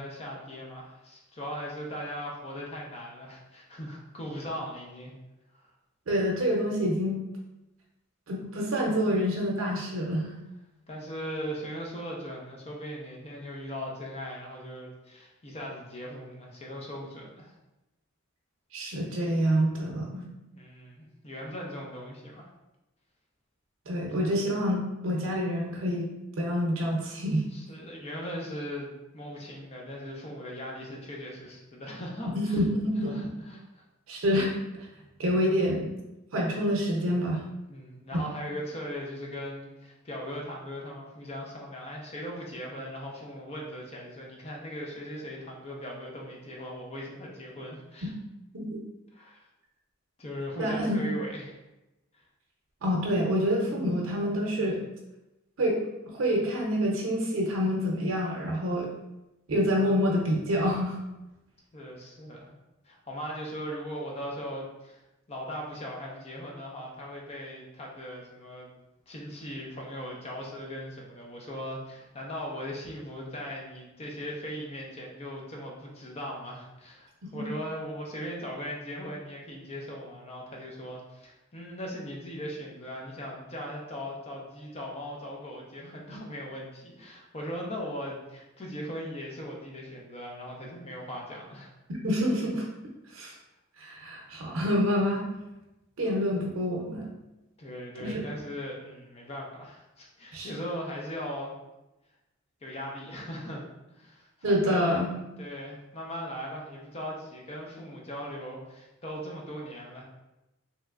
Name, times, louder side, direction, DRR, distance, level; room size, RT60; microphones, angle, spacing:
voice 1, 0.0-5.1 5.5-5.7 10.9-17.5 20.4-22.5 27.5-32.6 33.0-33.8 37.7-48.1 49.1-49.4 50.2-51.6 52.1-52.2 61.7-62.6 62.8-65.0 65.3-68.7 69.1-91.7 97.6-101.5 102.6-103.6 103.9-110.0, equal, 30° left, -2 dB, 0.5 m, -39 dB
voice 2, 6.1-7.2 8.3-10.3 18.7-20.3 23.9-26.1 26.4-27.4 32.3-33.1 34.1-34.5 35.2-35.9 36.3-37.4 38.1-38.2 48.6-48.8 50.6-51.0 52.8-54.8 55.6-55.8 56.2-58.9 59.5-61.0 92.0-92.6 93.1-93.3 93.8-95.2 96.0-97.1 98.0-98.2 100.3-100.5 104.4-105.1, equal, 90° right, -2 dB, 0.6 m, -27 dB
3.1 x 2.8 x 2.4 m, 0.96 s
head